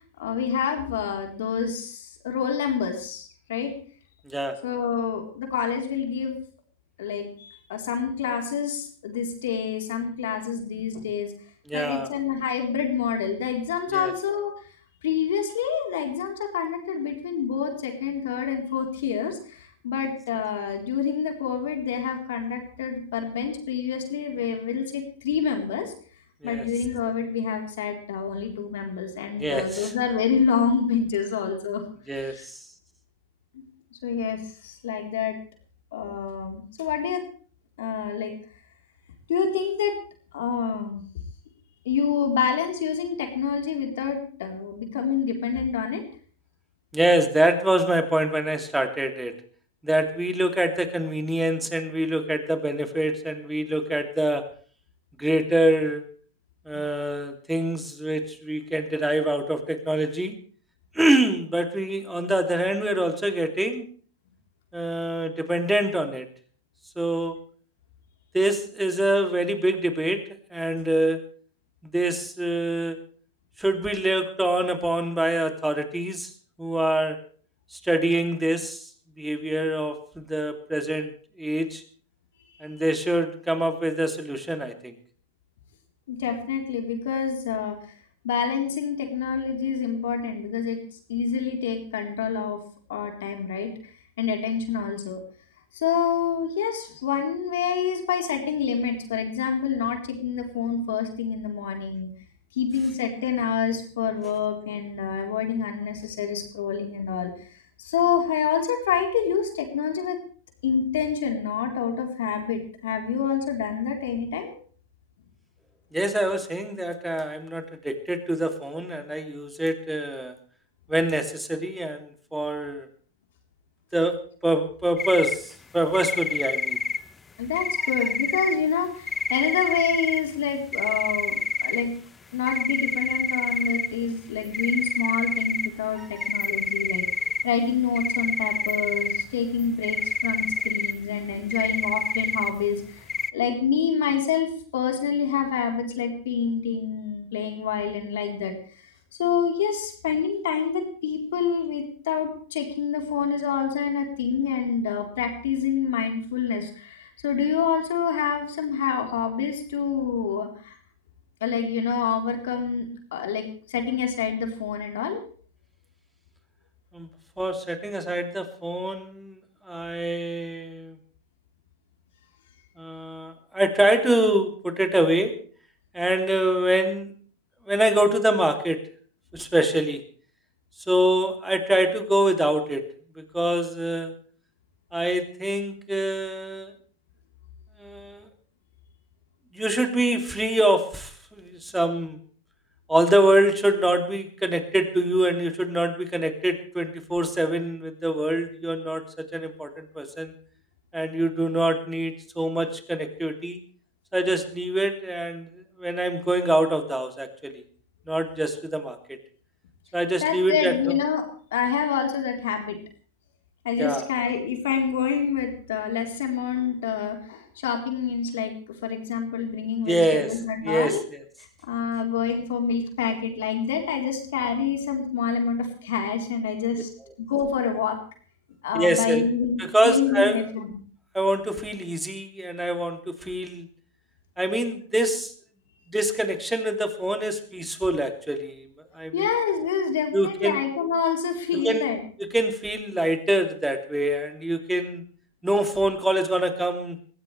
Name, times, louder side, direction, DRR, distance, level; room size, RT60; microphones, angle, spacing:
voice 1, 0.2-3.7 4.6-6.4 7.0-11.3 11.7-14.5 15.0-25.9 26.4-31.8 32.1-32.5 33.5-33.6 33.9-35.4 35.9-37.2 37.8-38.3 39.3-40.0 40.3-41.0 41.9-46.0 56.7-56.8 82.5-82.8 86.1-87.8 88.2-90.8 91.1-92.6 92.9-93.7 94.2-95.2 95.7-102.1 102.5-107.3 107.8-110.2 110.6-114.5 127.4-131.9 132.3-148.5 149.2-160.7 161.4-165.2 210.2-211.3 211.5-212.8 213.6-218.5 218.8-221.0 221.6-226.9 227.2-228.0 228.6-230.8 239.1-242.0, left 7 dB, 70° left, 3 dB, 3.8 m, -27 dB
voice 2, 11.7-12.1 13.9-14.1 26.4-26.7 29.4-29.9 32.1-32.6 46.9-49.3 49.8-54.4 55.2-56.0 56.7-60.3 60.9-63.9 64.7-66.3 67.0-67.4 68.3-70.2 70.5-71.2 71.9-73.0 73.6-76.3 76.6-77.2 77.7-78.8 79.2-81.1 81.4-81.8 82.6-84.9 115.9-120.3 120.9-122.9 123.9-124.2 124.4-126.8 136.0-136.2 166.9-167.1 167.4-169.4 169.6-170.9 172.8-175.3 175.9-177.1 177.7-178.8 179.3-180.0 180.9-182.8 183.2-184.1 184.9-186.7 187.8-188.3 189.5-192.2 192.9-199.0 199.3-200.3 200.9-203.6 204.1-207.5 208.1-209.2 209.9-211.0 213.8-214.0 219.9-220.3 220.6-221.0 228.7-229.2 229.6-230.4 231.1-233.7 234.4-235.3 235.9-238.7 238.9-239.3 240.1-240.6 241.6-241.8 242.2-245.0 245.4-247.0, right 1 dB, 5° right, 5 dB, 2.8 m, -25 dB
sound 1, 125.0-125.4 125.9-127.0 127.6-128.5 129.1-130.2 130.7-131.8 132.5-133.9 134.5-135.7 136.2-137.4 137.9-139.2 139.6-140.9 141.5-142.5 143.1-143.3, left 5 dB, 20° left, 0.7 m, -27 dB
21.5 x 15.5 x 3.3 m, 0.44 s
hypercardioid pair, 105°, 0 cm